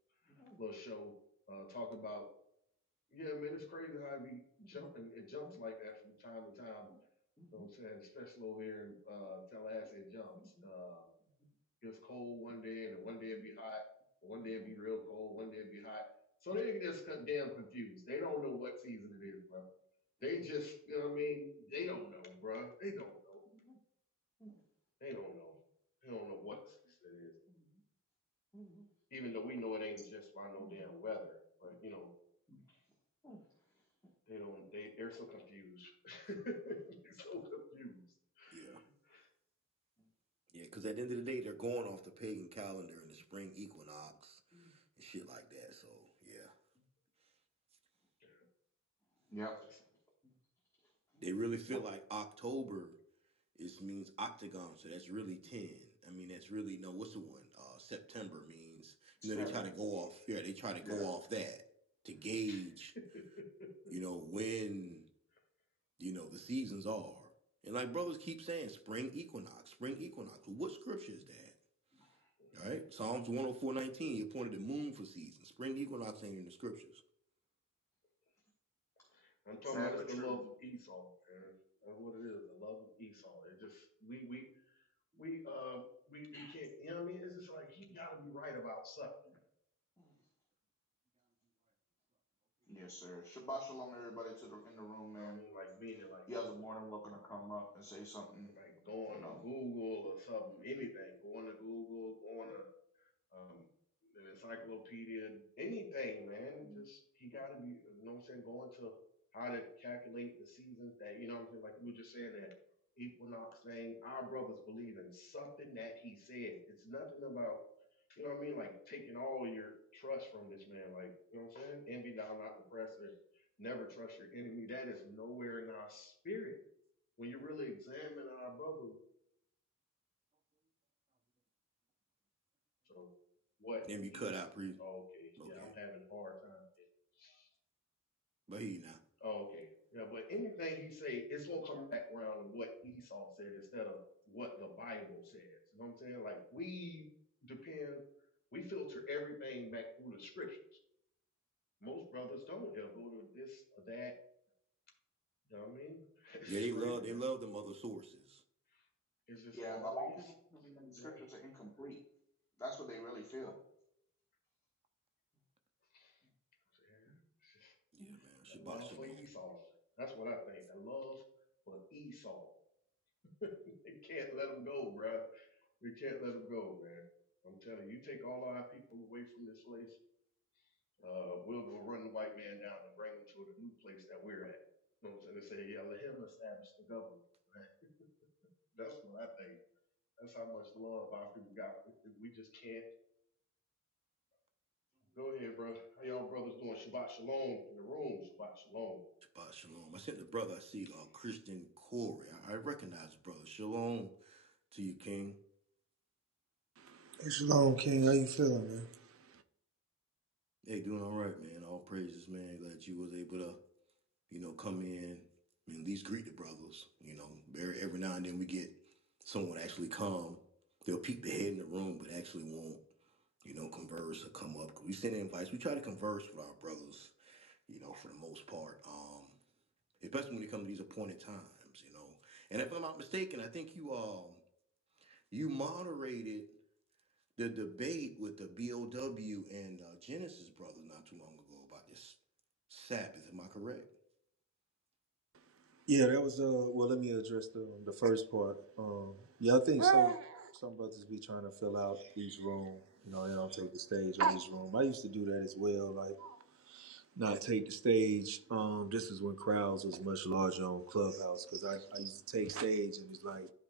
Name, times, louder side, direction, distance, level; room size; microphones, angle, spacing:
voice 1, 0.6-1.1 1.5-2.3 3.1-6.9 7.5-11.1 11.8-13.8 14.2-16.1 16.4-19.6 20.2-23.4 25.0-25.5 26.0-27.3 29.1-32.1 34.3-38.1 38.4-39.3 48.2-48.4 62.5-62.7 62.9-63.9 72.4-72.8 79.1-81.5 81.8-84.5 85.1-89.1 95.2-96.3 98.5-102.7 103.3-103.6 104.1-109.0 109.3-112.5 113.0-117.6 118.1-123.1 123.6-126.6 127.2-129.0 132.9-133.1 133.6-133.9 134.1-134.4 134.8-136.9 137.2-137.5 139.2-144.0 144.3-147.1 147.4-148.0 148.5-150.8 151.8-154.2 155.5-157.2 159.3-160.2 160.9-161.2 165.9-166.2 166.8-167.1 167.4-167.7 168.2-169.7 170.0-171.2 171.7-172.5 173.4-175.5 175.8-177.0 177.4-180.0 181.0-184.6 185.0-187.2 187.5-187.7 188.7-189.6 190.2-192.9 195.2-199.0 199.6-199.8, left 2 dB, 45° left, 1.7 m, -46 dB
voice 2, 7.4-7.7 13.4-13.5 14.6-14.7 23.5-23.8 24.4-24.6 27.5-27.7 28.5-28.9 30.6-30.8 32.5-32.6 33.2-33.4 38.7-38.8 44.5-44.7 49.3-49.5 50.2-50.3 51.1-51.3 55.4-55.5 59.3-59.7 60.6-61.0 69.2-69.3 79.7-80.3 86.3-86.5 90.0-90.1 92.7-95.4 96.3-98.5 99.1-99.4 103.5-103.6 106.6-106.8 159.5-162.0 162.6-163.6 167.1-167.2 168.0-168.2, equal, 15° left, 1.4 m, -47 dB
voice 3, 40.5-44.3 45.0-46.0 46.3-46.5 51.2-52.9 53.6-58.9 59.2-61.6 62.0-62.9 63.9-65.0 66.0-67.2 67.6-71.5 72.5-76.8 133.9-134.8 135.4-135.7 138.5-139.0 156.5-158.0 168.4-169.1 199.4-204.1 204.7-205.3 210.7-213.6 214.3-215.2 215.7-218.7 219.3-220.4 220.9-222.8 223.4-227.4 227.7-229.3 230.0-231.5 231.8-234.3 235.3-236.4 237.4-242.1 242.7-243.8 252.3-252.4 253.4-253.6, right 2 dB, 30° right, 0.7 m, -43 dB
voice 4, 206.8-208.9 245.9-256.4 256.7-263.5, right 4 dB, 70° right, 0.6 m, -34 dB
12.0 x 5.0 x 2.3 m
head